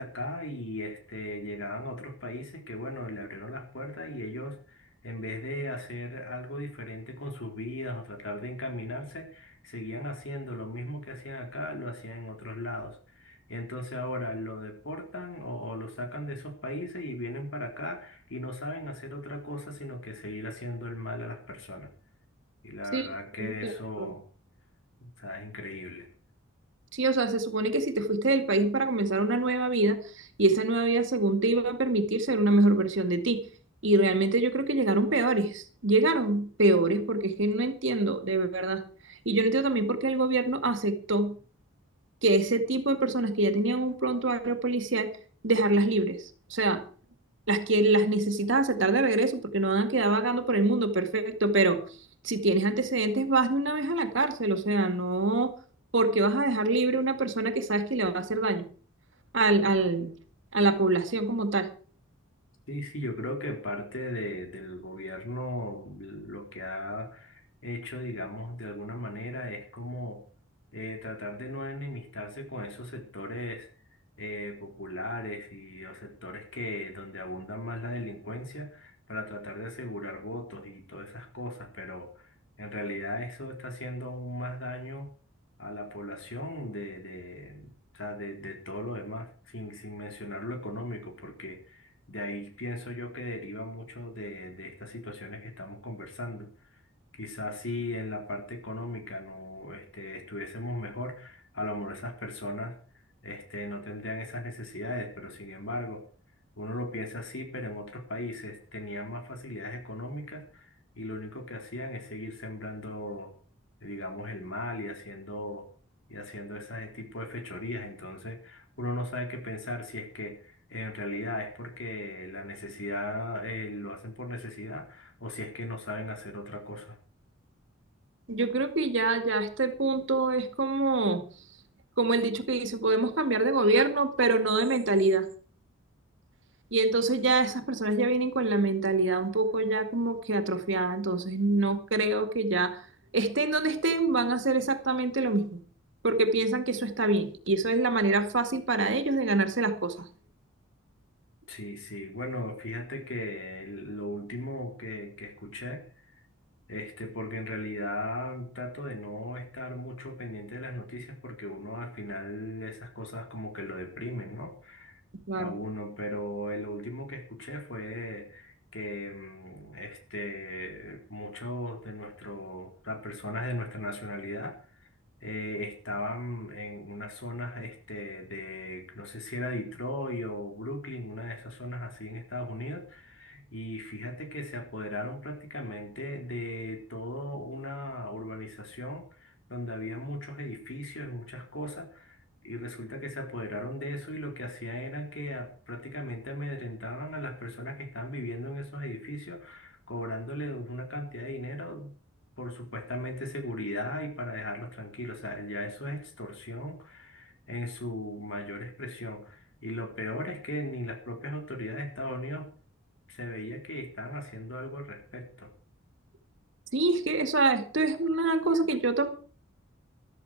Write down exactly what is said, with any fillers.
acá y este, llegaban a otros países que, bueno, le abrieron las puertas y ellos, en vez de hacer algo diferente con sus vidas o tratar de encaminarse, seguían haciendo lo mismo que hacían acá, lo hacían en otros lados. Y entonces ahora lo deportan o, o lo sacan de esos países y vienen para acá y no saben hacer otra cosa sino que seguir haciendo el mal a las personas. Y la Sí, verdad que eso, entiendo. o sea, es increíble. Sí, o sea, se supone que si te fuiste del país para comenzar una nueva vida y esa nueva vida según te iba a permitir ser una mejor versión de ti. Y realmente yo creo que llegaron peores, llegaron peores porque es que no entiendo de verdad. Y yo no entiendo también por qué el gobierno aceptó que ese tipo de personas que ya tenían un prontuario policial, dejarlas libres. O sea, las que las necesitas aceptar de regreso porque no van a quedar vagando por el mundo, perfecto, pero si tienes antecedentes vas de una vez a la cárcel, o sea, no, porque vas a dejar libre a una persona que sabes que le va a hacer daño al, al, a la población como tal. Sí, sí, yo creo que parte de- del gobierno lo que ha hecho, digamos, de alguna manera es como eh, tratar de no enemistarse con esos sectores eh, populares y los sectores que donde abunda más la delincuencia para tratar de asegurar votos y todas esas cosas, pero en realidad eso está haciendo aún más daño a la población de, de, o sea, de, de todo lo demás, sin, sin mencionar lo económico, porque de ahí pienso yo que deriva mucho de, de estas situaciones que estamos conversando. Quizás si en la parte económica no este, estuviésemos mejor, a lo mejor esas personas este, no tendrían esas necesidades, pero sin embargo, uno lo piensa así, pero en otros países tenían más facilidades económicas y lo único que hacían es seguir sembrando, digamos, el mal y haciendo, y haciendo ese tipo de fechorías. Entonces, uno no sabe qué pensar si es que en realidad es porque la necesidad, eh, lo hacen por necesidad o si es que no saben hacer otra cosa. Yo creo que ya, ya a este punto es como, como el dicho que dice, podemos cambiar de gobierno, pero no de mentalidad. Y entonces ya esas personas ya vienen con la mentalidad un poco ya como que atrofiada, entonces no creo que ya estén donde estén, van a hacer exactamente lo mismo, porque piensan que eso está bien y eso es la manera fácil para ellos de ganarse las cosas. Sí, sí, bueno, fíjate que lo último que, que escuché, este, porque en realidad trato de no estar mucho pendiente de las noticias porque uno al final esas cosas como que lo deprimen, ¿no? A Claro. uno, pero el último que escuché fue que mm, este, muchos de nuestros, las personas de nuestra nacionalidad eh, estaban en unas zonas este, de, no sé si era Detroit o Brooklyn, una de esas zonas así en Estados Unidos, y fíjate que se apoderaron prácticamente de toda una urbanización donde había muchos edificios y muchas cosas. Y resulta que se apoderaron de eso y lo que hacían era que a- prácticamente amedrentaban a las personas que estaban viviendo en esos edificios, cobrándole una cantidad de dinero por supuestamente seguridad y para dejarlos tranquilos. O sea, ya eso es extorsión en su mayor expresión. Y lo peor es que ni las propias autoridades de Estados Unidos se veía que estaban haciendo algo al respecto. Sí, es que, o sea, esto es una cosa que yo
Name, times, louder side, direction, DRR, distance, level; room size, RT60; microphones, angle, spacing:
voice 1, 0.0-21.9 22.6-24.2 25.0-26.1 62.7-70.2 70.7-73.7 74.2-82.3 82.6-85.1 85.6-96.5 97.1-102.8 103.2-106.0 106.6-110.7 111.0-113.3 113.8-115.7 116.1-127.0 151.5-155.9 156.1-156.2 156.7-165.0 165.3-174.6 175.2-192.2 192.4-201.9 202.4-212.5 213.1-215.5, left 1 dB, 80° left, 4 dB, 4.1 m, -37 dB
voice 2, 23.4-23.7 24.0-24.1 26.9-33.5 33.8-38.8 39.3-41.4 42.2-45.1 45.4-46.2 46.5-46.8 47.5-51.8 52.2-55.5 55.9-58.7 59.3-60.1 60.5-61.7 128.3-131.2 132.0-135.3 136.7-142.8 143.1-145.6 146.0-150.1 165.3-165.5 216.7-219.1, right 2 dB, 70° right, 8 dB, 2.2 m, -25 dB
14.5 x 13.0 x 4.8 m, 0.40 s
head